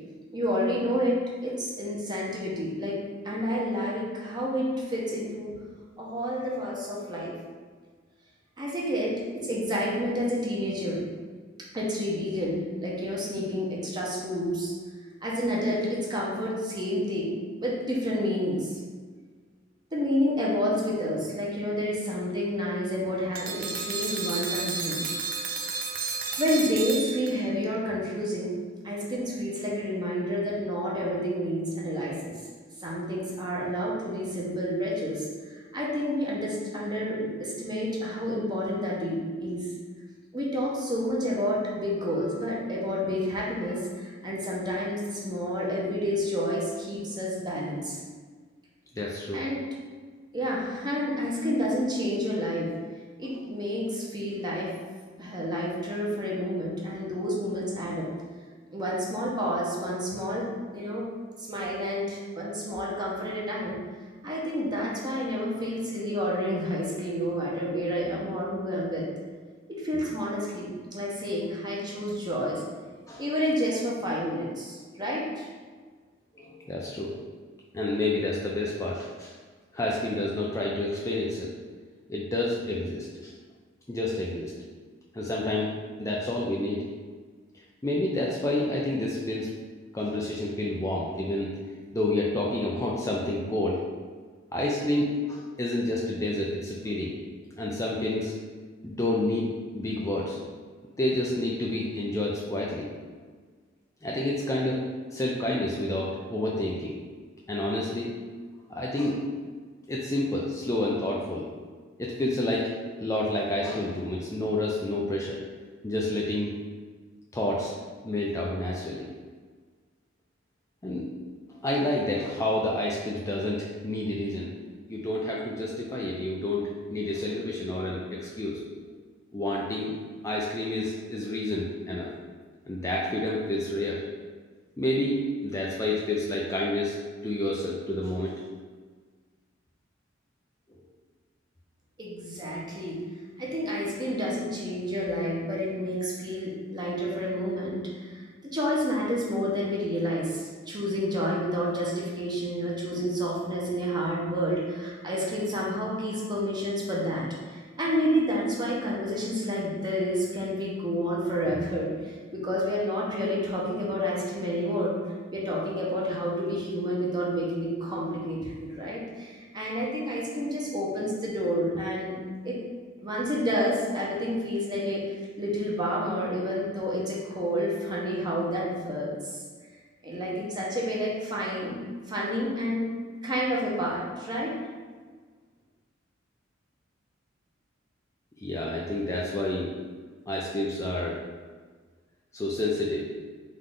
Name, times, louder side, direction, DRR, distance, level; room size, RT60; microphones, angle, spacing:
voice 1, 0.3-2.9 3.2-5.5 6.0-7.3 8.6-11.0 11.7-14.7 15.2-18.8 19.9-25.0 26.4-28.5 28.8-32.3 32.8-39.7 40.3-48.0 49.3-49.6 50.3-52.7 53.2-54.7 55.2-58.1 58.7-60.5 60.7-61.1 61.4-63.8 64.2-69.1 69.7-72.6 73.2-75.5 142.0-143.0 143.4-148.2 148.5-164.9 165.3-172.2 172.4-172.6 173.0-179.4 180.0-181.8 182.1-182.9 183.2-184.5, equal, 20° right, -4 dB, 0.9 m, -29 dB
sound 1, 23.3-27.6, right 4 dB, 45° right, 0.5 m, -32 dB
voice 2, 48.9-49.4 73.1-73.2 76.3-77.1 77.7-79.3 79.7-81.5 82.1-83.3 83.9-84.5 85.1-86.8 87.8-89.5 89.9-91.6 91.9-93.8 94.5-97.1 97.6-98.3 98.8-100.4 101.0-102.9 104.0-104.8 105.1-107.0 107.5-108.1 108.7-109.3 109.9-111.4 112.0-112.7 113.0-115.4 115.8-116.5 117.3-117.7 118.0-119.0 120.8-121.1 121.6-124.5 124.9-128.6 129.3-130.0 130.2-132.1 132.7-134.0 134.8-137.0 137.2-138.4 188.4-189.7 190.3-191.2 192.3-193.1, left 1 dB, 15° left, -4 dB, 0.4 m, -29 dB
3.7 x 3.2 x 3.7 m, 1.5 s
head